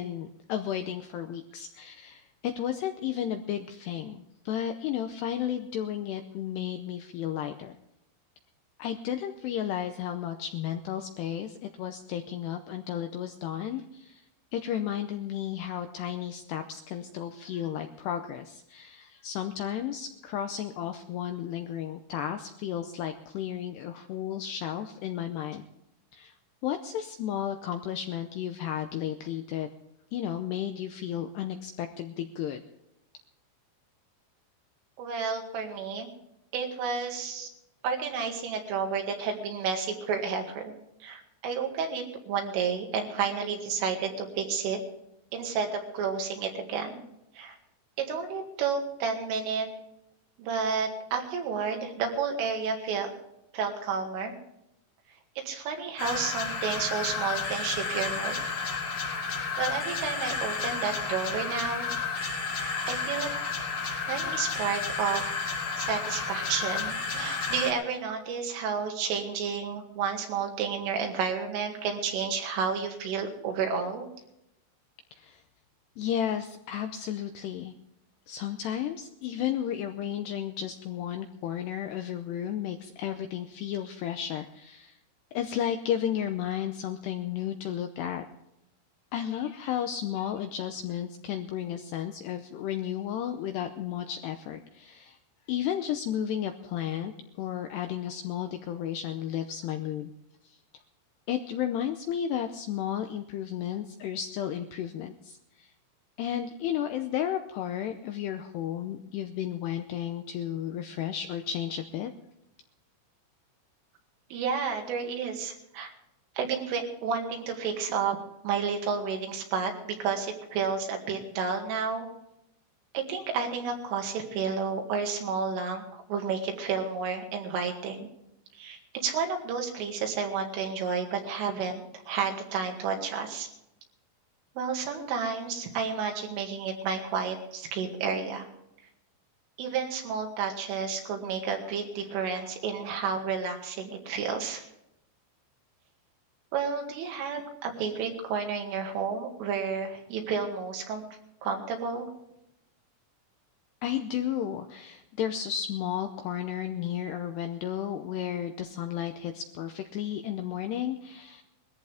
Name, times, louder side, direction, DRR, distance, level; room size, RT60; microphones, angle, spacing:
voice 1, 0.0-7.8 8.8-14.2 14.5-25.7 26.1-26.3 26.6-29.7 30.1-32.6 75.1-75.4 76.0-77.7 78.3-85.0 85.3-88.2 89.1-95.2 95.5-100.1 100.4-100.6 101.3-105.7 106.2-112.1 153.8-161.4, left 10 dB, 80° left, 6 dB, 2.4 m, -33 dB
voice 2, 35.0-36.1 36.5-37.5 37.8-40.7 41.0-44.8 45.3-47.0 47.3-47.6 48.0-49.7 50.4-53.1 53.5-54.3 55.4-58.4 59.6-62.0 62.9-63.3 64.1-65.2 65.8-74.1 114.3-115.9 116.4-118.2 118.4-122.1 122.9-128.1 128.5-133.5 134.6-138.5 139.6-144.7 146.5-151.0 151.4-152.1, right 6 dB, 80° right, 3 dB, 4.6 m, -31 dB
sound 1, 56.0-67.7, left 5 dB, 55° left, 1.5 m, -32 dB
21.5 x 14.5 x 3.5 m, 0.83 s
omnidirectional pair, 5.7 m